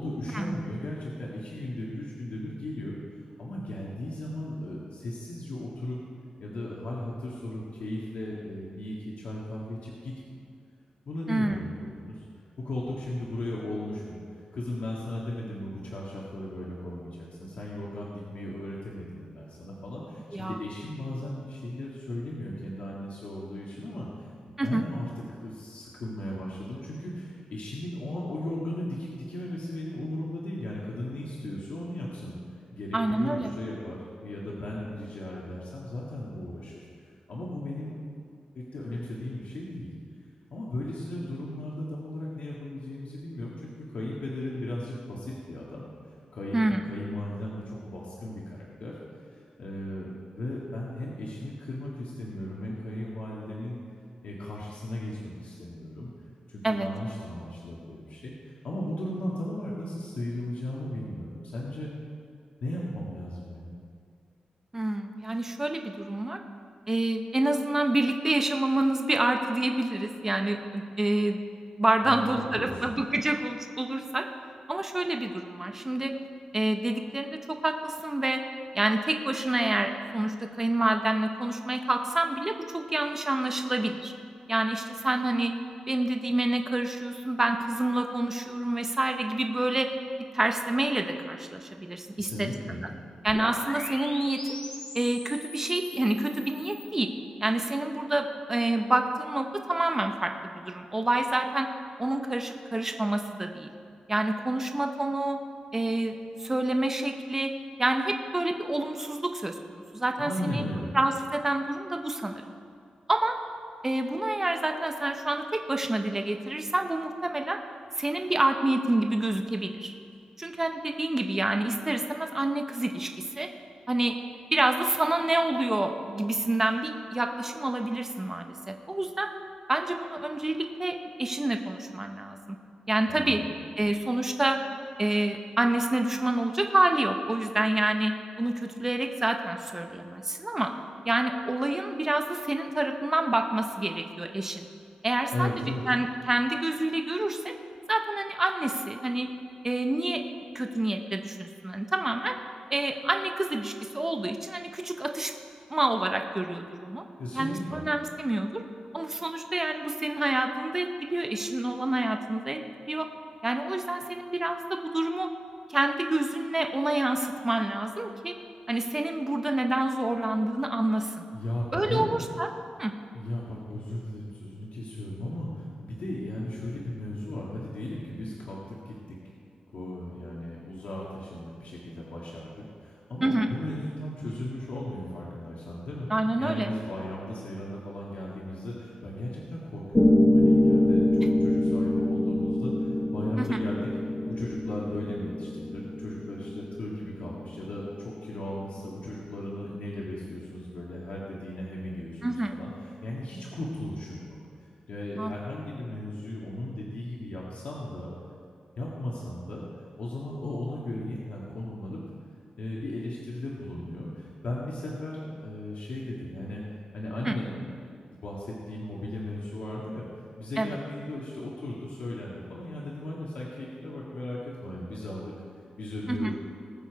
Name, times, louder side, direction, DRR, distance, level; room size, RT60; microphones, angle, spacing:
voice 1, 0.0-3.0 3.4-6.0 6.4-10.1 11.1-12.3 12.6-32.4 32.7-36.8 37.3-38.0 38.6-39.9 40.5-45.9 46.3-49.0 49.3-53.8 54.2-56.1 56.5-61.9 62.6-63.7 72.0-72.9 92.2-92.8 110.2-110.9 133.1-133.5 145.3-145.8 157.2-157.8 171.3-172.1 173.1-179.2 179.7-186.1 186.4-193.9 194.3-208.1 208.8-212.0 212.6-216.6 216.9-217.7 218.2-220.1 220.4-225.3 225.8-226.4, left 1 dB, 65° left, -4 dB, 1.8 m, -36 dB
voice 2, 32.9-33.5 46.5-46.8 56.6-56.9 64.7-66.4 66.9-71.4 71.8-74.2 74.7-76.1 76.5-78.4 78.7-84.1 84.5-85.5 85.9-89.9 90.3-92.5 93.2-94.6 94.9-97.1 97.4-101.7 102.0-103.7 104.1-105.4 105.7-107.5 107.8-110.6 110.9-112.4 113.1-113.3 113.8-117.6 118.0-119.9 120.4-123.5 123.9-124.1 124.5-129.3 129.7-132.6 132.9-133.4 133.8-134.6 135.0-138.1 138.4-140.7 141.0-144.7 145.0-145.5 145.9-147.5 147.9-149.3 149.6-150.2 150.5-152.3 152.7-155.3 155.7-157.0 157.3-158.6 158.9-162.6 162.9-163.1 163.4-165.3 165.7-168.3 168.7-171.3 171.7-172.5 172.8-172.9 183.2-183.5 186.1-186.7 193.4-193.6 202.2-202.6 205.2-205.3 217.2-217.3 220.6-220.7 226.1-226.3, right 1 dB, 15° right, 4 dB, 0.8 m, -28 dB
sound 1, 93.3-96.9, left 2 dB, 45° left, 2.3 m, -40 dB
Piano, 189.9-198.0, left 1 dB, 15° left, 0.9 m, -25 dB
19.5 x 7.1 x 4.7 m, 2.4 s
wide cardioid pair, 145°, 2 cm